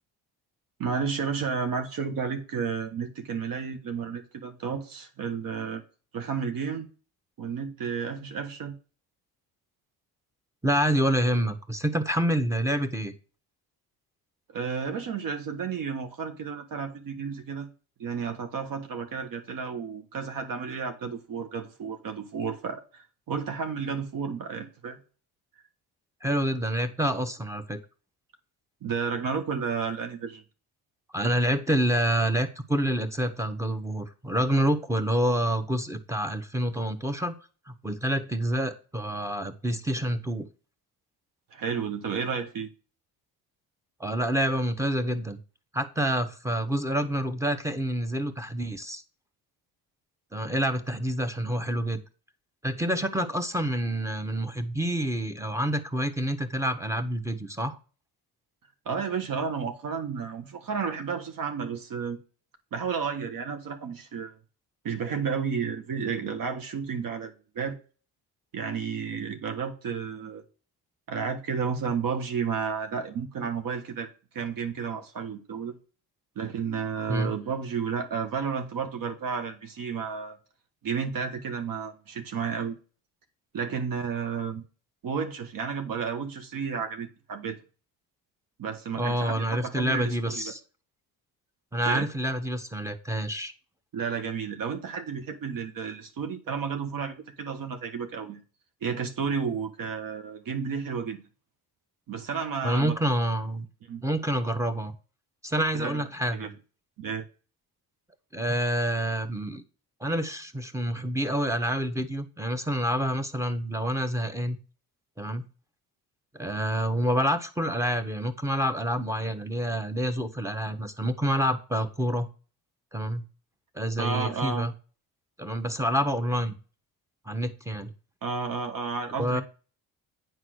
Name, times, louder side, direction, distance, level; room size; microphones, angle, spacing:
voice 1, 0.8-5.8 6.1-6.9 7.4-8.7 14.5-17.7 18.0-25.0 28.8-30.4 41.5-42.7 58.8-62.2 62.7-64.3 64.8-67.8 68.5-70.4 71.1-74.1 74.3-75.7 76.3-80.4 80.8-82.8 83.5-84.6 85.0-87.6 88.6-90.5 91.8-92.1 93.9-98.4 98.8-101.2 102.1-102.9 103.9-104.0 105.7-106.5 107.0-107.2 124.0-124.7 128.2-129.4, right 6 dB, 60° right, 1.3 m, -32 dB
voice 2, 10.6-13.1 26.2-27.8 31.1-37.3 37.7-40.5 44.0-45.4 45.7-49.0 50.3-52.0 52.6-57.7 77.1-77.3 89.0-90.6 91.7-93.5 102.6-103.7 104.0-104.9 105.4-106.5 108.3-109.6 110.0-114.6 115.2-115.4 116.3-122.3 122.9-123.2 123.7-124.7 125.4-126.5 127.3-127.9 129.2-129.4, right 1 dB, 10° right, 1.2 m, -27 dB
9.2 x 4.0 x 6.4 m
cardioid pair, 95°, 37 cm